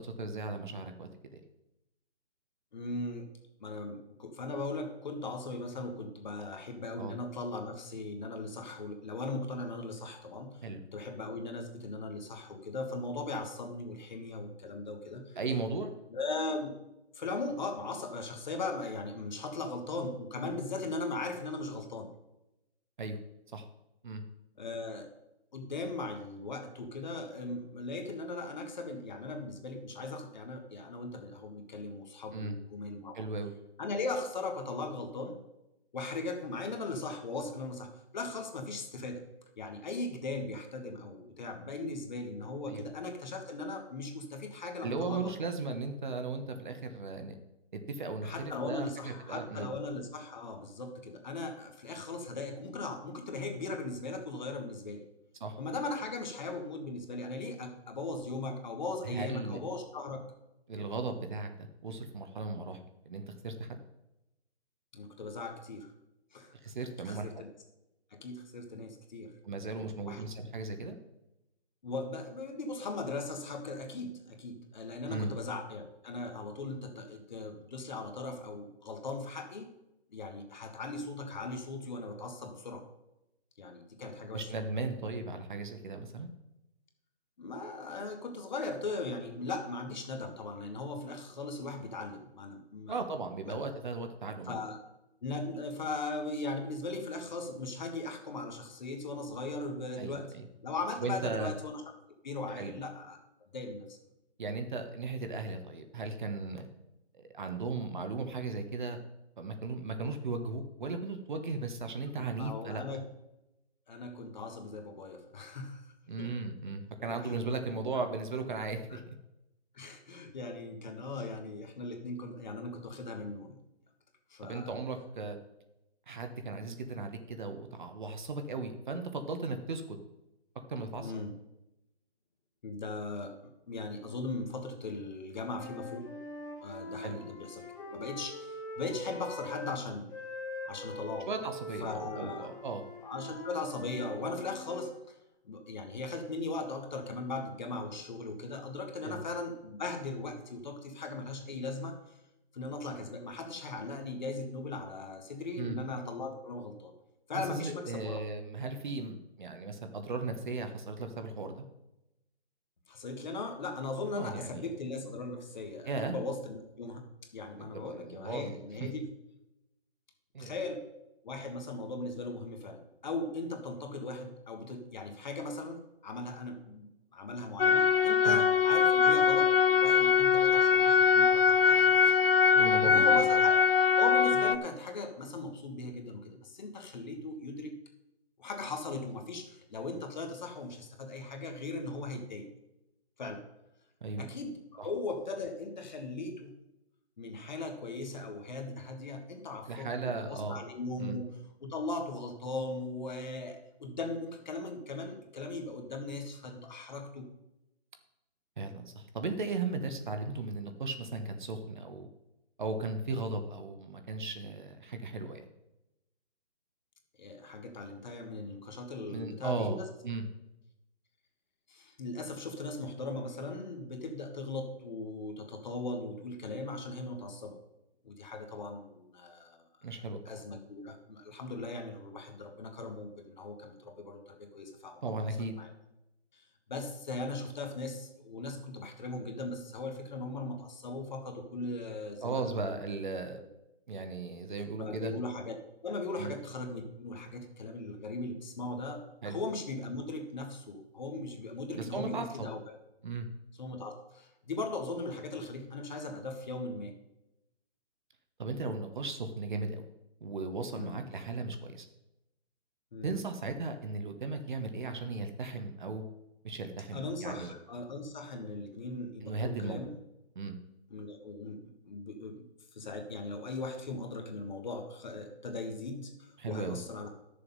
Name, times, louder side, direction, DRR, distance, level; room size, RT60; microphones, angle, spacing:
voice 1, 0.0-1.4 7.0-7.1 10.6-10.8 15.3-15.9 23.0-23.2 23.5-23.6 24.0-24.2 32.3-32.5 33.1-33.5 42.7-42.9 44.8-47.3 47.7-49.7 55.4-55.5 59.0-59.6 60.7-62.8 63.0-63.8 66.6-67.3 69.4-71.0 75.1-75.3 84.3-86.3 92.9-94.5 100.0-100.5 101.0-101.5 102.6-102.7 104.4-106.7 107.2-109.0 109.4-112.8 116.1-119.0 124.4-125.4 126.1-130.0 130.7-131.1 137.0-137.2 141.3-142.8 149.0-149.2 155.6-155.8 157.3-161.5 164.1-164.7 165.8-166.1 167.6-168.9 170.3-170.6 178.2-178.4 182.5-183.2 194.0-194.3 194.8-194.9 199.7-200.6 201.0-201.2 208.6-212.1 212.6-215.5 219.1-220.3 229.8-230.2 235.0-235.6 242.2-243.4 243.9-245.1 246.2-246.3 249.2-249.4 251.7-252.5 253.0-253.3 258.4-259.8 260.2-261.8 263.0-266.0 266.4-267.5 269.2-269.8 270.3-270.6 276.4-276.8, right 3 dB, 45° right, 6 dB, 1.2 m, -36 dB
voice 2, 2.7-3.3 3.6-10.6 10.9-15.4 16.1-16.8 17.1-22.1 24.6-25.1 25.5-33.2 33.8-35.3 35.9-39.2 39.6-45.3 48.2-55.0 55.6-60.2 64.9-65.9 66.3-66.5 67.0-67.5 68.1-69.3 69.6-69.7 70.0-70.3 71.8-79.7 80.1-82.8 83.6-84.5 87.4-93.0 93.4-93.6 94.5-94.8 95.2-100.3 100.6-101.8 102.2-103.2 103.5-104.0 112.1-113.0 113.9-115.9 116.2-116.3 117.0-117.4 118.9-119.0 119.7-123.6 124.3-124.8 131.0-131.3 132.6-133.4 133.7-136.1 136.6-140.1 140.6-141.3 141.8-142.5 143.0-145.2 145.4-152.0 152.5-156.9 157.3-158.2 162.9-167.1 167.3-169.1 170.4-170.9 171.2-176.9 177.1-182.0 182.5-183.7 184.0-187.8 188.4-192.5 193.2-193.4 194.2-196.5 197.2-201.3 201.6-207.3 217.2-219.9 221.7-227.6 228.0-229.6 230.2-235.2 235.6-235.7 236.3-242.8 243.4-243.5 244.8-252.8 253.6-256.9 260.7-261.0 262.9-263.2 266.9-269.9 270.9-272.5 272.7-277.1, left 3 dB, 45° left, 4 dB, 1.6 m, -39 dB
Wind instrument woodwind instrument, 135.4-139.8 140.1-144.9, left 2 dB, 10° left, 1.7 m, -43 dB
sound 1, 177.6-184.6, left 6 dB, 60° left, 0.7 m, -23 dB
11.5 x 6.8 x 5.4 m, 0.92 s
hypercardioid pair, 165°, 33 cm